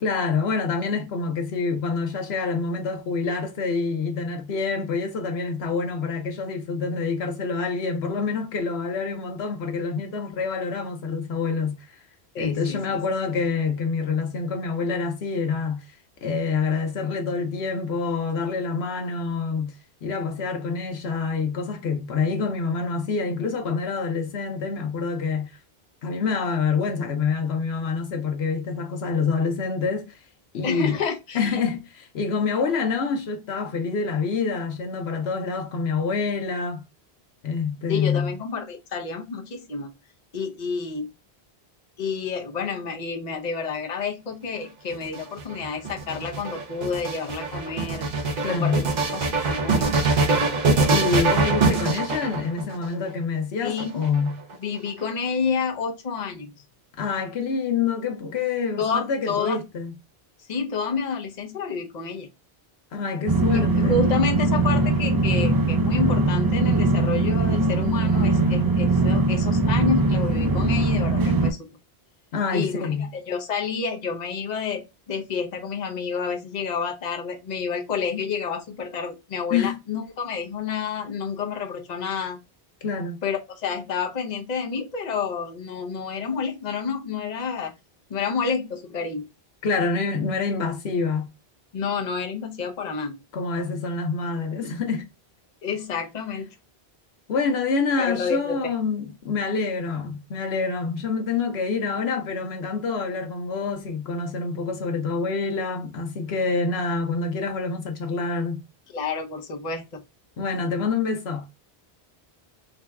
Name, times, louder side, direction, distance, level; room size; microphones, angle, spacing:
voice 1, 0.0-11.9 12.4-15.8 16.2-19.7 20.0-25.5 26.0-30.1 30.5-31.0 31.3-36.8 37.4-38.3 48.4-48.8 50.9-54.4 57.0-59.9 62.9-64.0 72.3-73.1 79.5-79.8 82.8-83.2 89.6-91.3 93.3-95.0 97.3-108.6 110.4-111.5, left 4 dB, 90° left, 1.0 m, -26 dB
voice 2, 12.3-13.0 30.6-31.6 37.9-39.9 40.3-41.1 42.0-48.0 48.5-50.0 53.6-54.0 54.6-56.5 58.8-59.6 60.5-62.3 63.5-71.7 72.5-82.4 83.2-87.7 88.1-89.3 91.7-93.2 95.6-96.5 98.0-98.7 108.9-110.0, left 5 dB, 45° left, 0.8 m, -29 dB
sound 1, 44.9-52.9 53.7-54.5, right 3 dB, 50° right, 0.8 m, -23 dB
sound 2, 63.3-71.5, right 2 dB, 35° right, 0.4 m, -21 dB
3.8 x 2.2 x 3.4 m
omnidirectional pair, 1.0 m